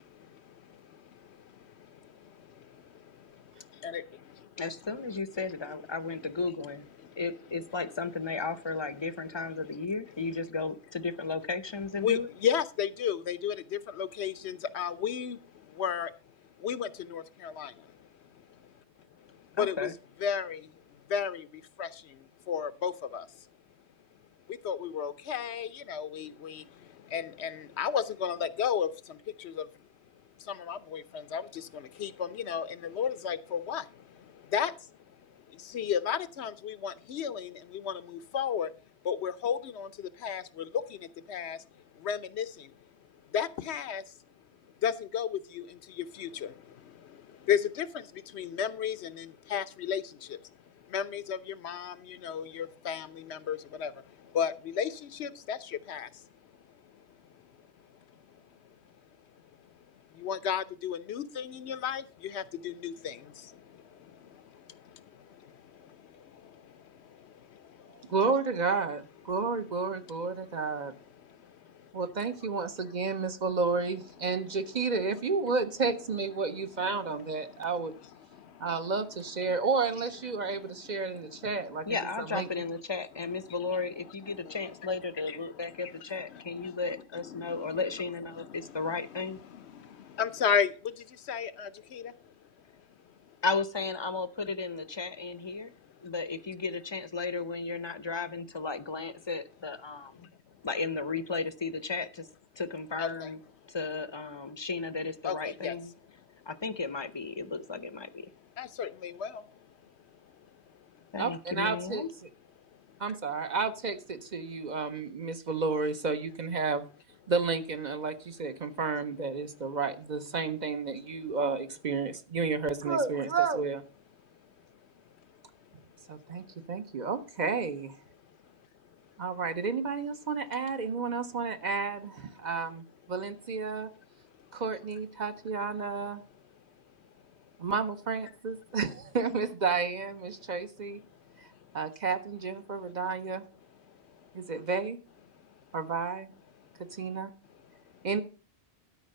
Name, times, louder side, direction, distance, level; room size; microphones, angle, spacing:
voice 1, 0.0-4.5 7.0-7.2 12.0-16.1 16.6-18.7 19.2-19.9 20.2-23.5 24.5-29.7 30.4-35.0 35.3-38.7 39.0-41.6 41.9-42.8 43.2-44.1 44.8-56.3 56.8-57.3 58.1-58.8 59.6-59.7 60.1-68.1 71.2-72.0 76.7-76.8 77.1-77.4 78.3-78.7 79.5-79.6 80.4-80.8 81.1-81.6 83.4-83.5 84.3-84.6 85.3-87.8 88.3-89.2 89.5-92.3 93.3-93.4 100.2-100.3 103.0-103.3 105.2-105.7 108.6-109.7 110.4-110.8 112.9-113.0 125.7-125.8 134.4-134.6 141.2-141.8 143.9-144.5 145.3-145.6 146.7-147.0 147.6-148.1, left 8 dB, 85° left, 1.0 m, -35 dB
voice 2, 4.6-6.9 7.2-12.3 19.6-19.9 81.9-89.4 93.4-95.7 96.0-100.3 100.6-102.3 102.6-103.4 103.7-105.9 106.5-108.3 111.1-112.1, left 4 dB, 30° left, 0.6 m, -34 dB
voice 3, 68.1-70.9 71.9-77.9 78.6-81.9 82.2-82.5 111.2-112.0 113.0-116.8 117.3-123.8 126.1-127.9 129.2-133.9 134.5-136.2 137.6-141.0 141.7-143.4 144.3-145.0 145.7-146.3 146.9-147.3 148.0-148.2, right 4 dB, 45° right, 0.8 m, -31 dB
12.5 x 5.2 x 6.5 m
omnidirectional pair, 1.1 m